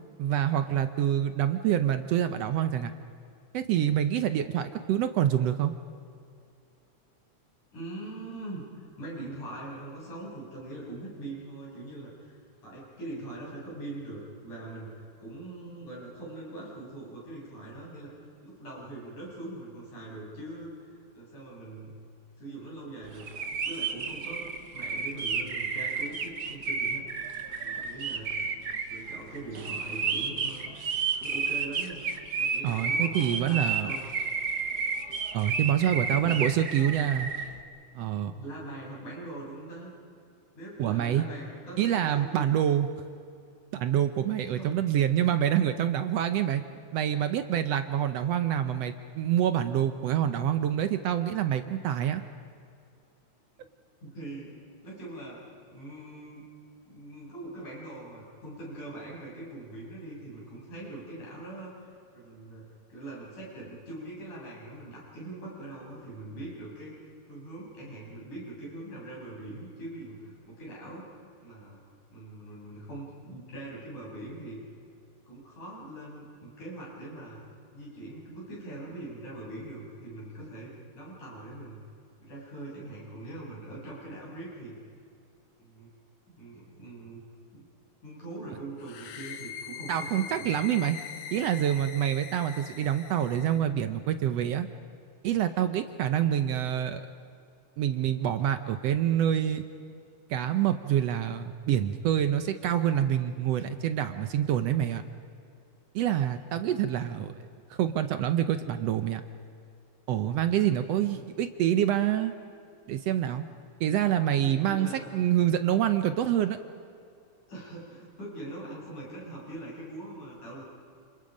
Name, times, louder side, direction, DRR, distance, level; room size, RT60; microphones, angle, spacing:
voice 1, 0.2-2.9 3.5-5.7 32.6-33.9 35.3-37.3 37.9-38.3 40.8-41.2 41.8-42.9 43.7-46.6 46.9-52.2 89.9-91.0 91.3-94.7 95.2-97.0 97.8-99.6 100.3-105.0 105.9-109.2 110.1-112.3 112.9-113.5 113.8-116.6, right 10 dB, 70° right, 9 dB, 1.6 m, -26 dB
voice 2, 7.7-12.4 12.6-18.1 18.4-22.0 22.4-23.3 23.6-24.5 24.7-28.5 28.9-32.0 32.4-34.1 35.6-36.5 38.4-39.9 40.6-42.6 44.4-44.7 54.0-54.5 54.8-55.4 55.7-56.4 56.9-71.8 72.1-74.6 75.3-77.4 77.7-81.8 82.2-84.8 85.6-85.9 86.4-87.2 87.5-87.6 88.0-90.5 111.0-111.3 114.4-115.1 117.5-120.6, right 2 dB, 85° left, -6 dB, 9.6 m, -42 dB
sound 1, 23.2-37.5, right 5 dB, 50° right, 1.3 m, -31 dB
sound 2, 88.8-93.6, left 7 dB, 70° left, 2.3 m, -42 dB
29.0 x 28.0 x 5.3 m, 2.5 s
omnidirectional pair, 3.4 m